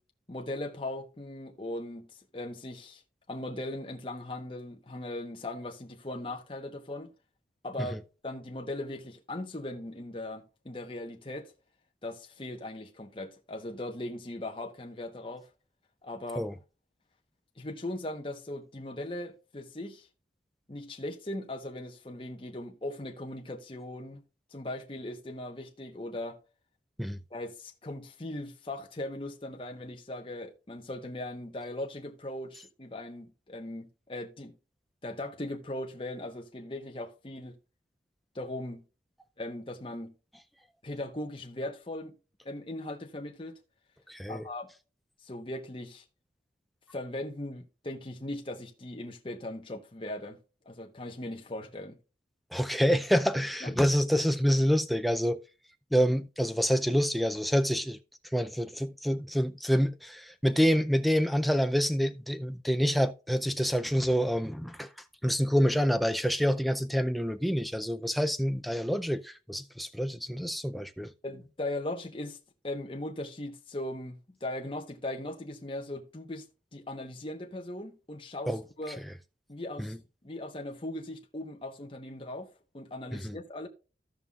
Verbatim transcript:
Modelle pauken und ähm, sich an Modellen entlang handeln, hangeln, sagen, was sind die Vor- und Nachteile davon. Aber Mhm. dann die Modelle wirklich anzuwenden in der, in der Realität, das fehlt eigentlich komplett. Also dort legen sie überhaupt keinen Wert darauf. Aber Oh. ich würde schon sagen, dass so die Modelle für sich nicht schlecht sind. Also wenn es von wegen geht um offene Kommunikation zum Beispiel ist immer wichtig oder Mhm. ja, es kommt viel Fachterminus dann rein, wenn ich sage, man sollte mehr einen Dialogic Approach über einen ähm, äh, Di- Didactic Approach wählen. Also es geht wirklich auch viel darum, ähm, dass man pädagogisch wertvoll ähm, Inhalte vermittelt. Okay. Aber so wirklich verwenden, denke ich nicht, dass ich die im späteren Job werde. Also kann ich mir nicht vorstellen. Okay, ja, Ja. das ist das ist 'n bisschen lustig. Also, ähm also, was heißt hier lustig? Also, es hört sich ich ich meine, für für für für für mit dem mit dem Anteil an Wissen, den den den ich habe, hört sich das halt schon so, ähm, 'n bisschen komisch an, aber ich verstehe auch die ganze Terminologie nicht. Also, was heißt 'n Dialogic? Was was bedeutet denn das zum Beispiel? Äh, Dialogic ist ähm, im Unterschied zum Diagnostik. Diagnostik ist mehr so, du bist die analysierende Person und schaust nur Okay. wie aus, Mhm. wie aus einer Vogelsicht oben aufs Unternehmen drauf und Mhm. analysierst alles.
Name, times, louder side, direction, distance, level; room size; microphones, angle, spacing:
voice 1, 0.3-2.1 2.3-3.0 3.3-7.1 7.6-8.0 8.2-11.5 12.0-15.5 16.0-16.5 17.6-20.1 20.7-24.2 24.5-26.4 27.3-34.5 35.0-37.5 38.3-38.8 39.4-40.1 40.8-42.1 42.4-43.6 44.3-44.7 45.2-46.0 46.9-50.4 50.6-52.0 53.6-53.7 71.2-72.4 72.6-79.0 79.5-79.9 80.2-82.5 82.7-83.7, left 1 dB, 30° left, 1.1 m, -39 dB
voice 2, 44.1-44.5 52.5-55.4 55.9-58.0 58.3-64.9 65.2-71.1 78.5-78.6 79.1-79.2 79.8-80.0 83.1-83.4, equal, ahead, 0.5 m, -27 dB
15.5 x 5.5 x 2.4 m
head